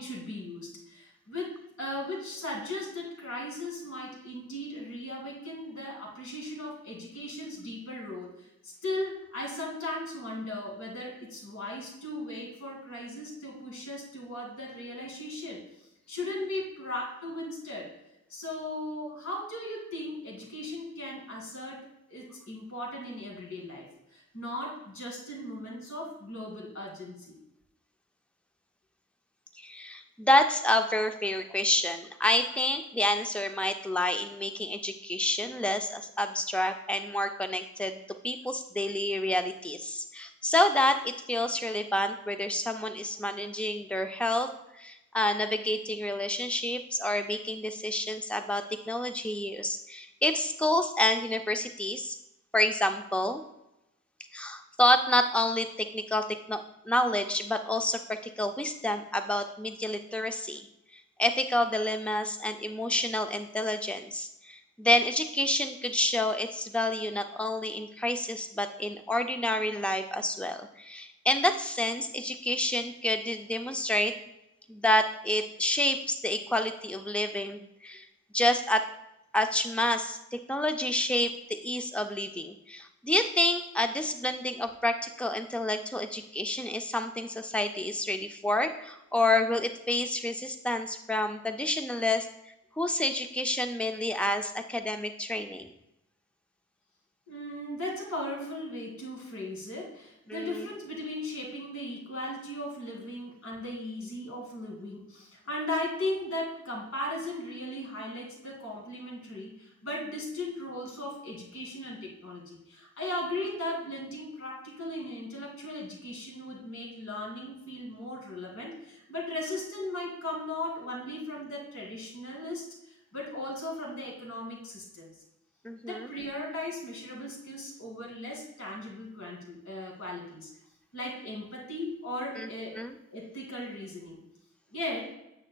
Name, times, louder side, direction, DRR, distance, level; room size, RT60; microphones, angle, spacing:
voice 1, 0.0-15.6 16.1-17.9 18.3-27.4 95.6-95.7 97.3-125.1 125.8-130.5 130.9-132.8 133.1-134.2 134.7-135.1, left 1 dB, 80° left, -2 dB, 2.4 m, -37 dB
voice 2, 29.6-38.0 38.2-44.5 44.8-52.2 52.5-53.4 54.3-60.7 61.2-74.1 74.7-78.1 78.3-78.9 79.3-92.3 92.8-95.7 100.3-100.6 125.6-126.1 132.4-132.5 132.7-133.0, left 1 dB, 5° left, 7 dB, 0.3 m, -29 dB
9.0 x 7.3 x 2.2 m, 0.88 s
head